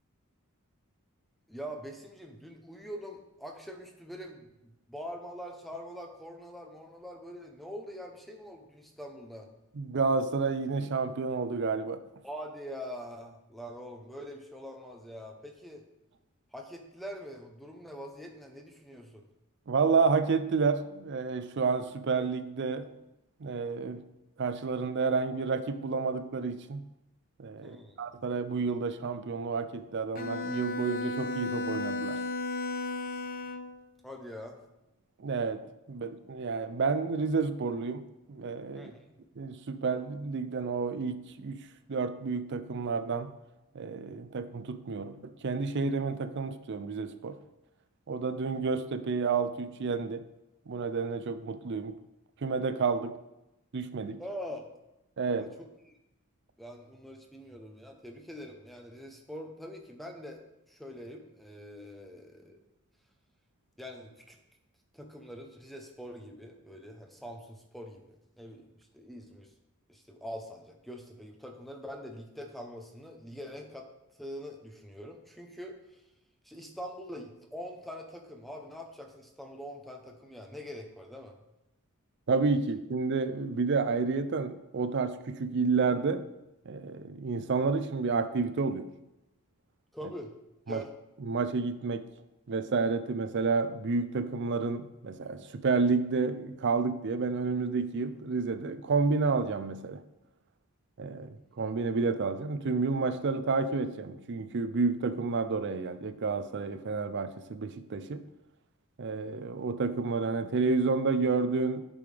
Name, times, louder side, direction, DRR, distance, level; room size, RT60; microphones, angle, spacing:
voice 1, 1.5-9.5 12.2-15.8 16.5-19.2 27.6-28.0 34.0-34.6 38.7-39.2 54.2-54.7 55.3-56.0 56.6-62.6 63.8-64.4 64.9-68.7 68.9-69.5 69.9-73.9 74.2-76.0 76.4-81.4 89.9-90.3 90.7-90.9, equal, ahead, 2 dB, 0.7 m, -44 dB
voice 2, 9.7-12.0 19.7-22.9 23.4-24.0 24.4-26.9 27.4-32.2 35.2-35.6 35.9-38.9 39.4-41.6 41.9-43.3 43.7-47.4 48.1-50.2 50.7-52.0 52.4-53.2 53.7-54.2 55.2-55.5 82.3-86.3 86.7-88.9 90.7-90.8 91.2-92.1 92.5-100.0 101.0-108.2 109.0-111.8, right 4 dB, 50° right, 11 dB, 0.5 m, -30 dB
Bowed string instrument, 30.2-33.8, left 3 dB, 40° left, 0.5 m, -34 dB
10.0 x 5.3 x 3.4 m, 0.92 s
head